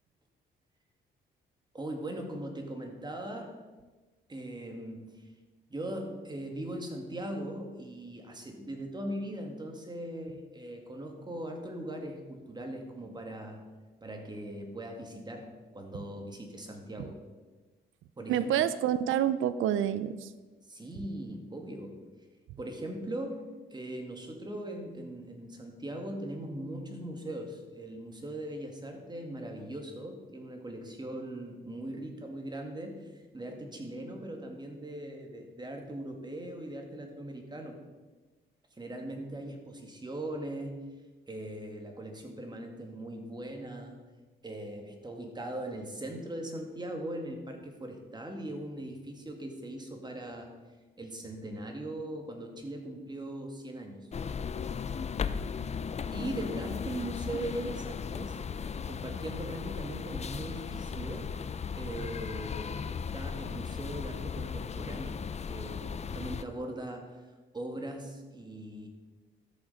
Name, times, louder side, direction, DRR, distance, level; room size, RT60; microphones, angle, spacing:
voice 1, 1.7-3.6 4.3-5.2 5.7-13.7 14.0-17.2 18.2-18.5 20.7-22.0 22.6-37.8 38.7-40.8 41.3-44.1 44.4-50.5 51.0-54.1 56.1-58.4 58.9-61.4 61.8-65.2 65.5-67.2 67.5-68.9, right 1 dB, 20° right, 3 dB, 2.2 m, -40 dB
voice 2, 18.3-20.3, right 10 dB, 85° right, 14 dB, 0.6 m, -28 dB
sound 1, 54.1-66.4, left 6 dB, 35° left, 0.6 m, -36 dB
13.0 x 7.1 x 5.5 m, 1.3 s
cardioid pair, 90°, 20 cm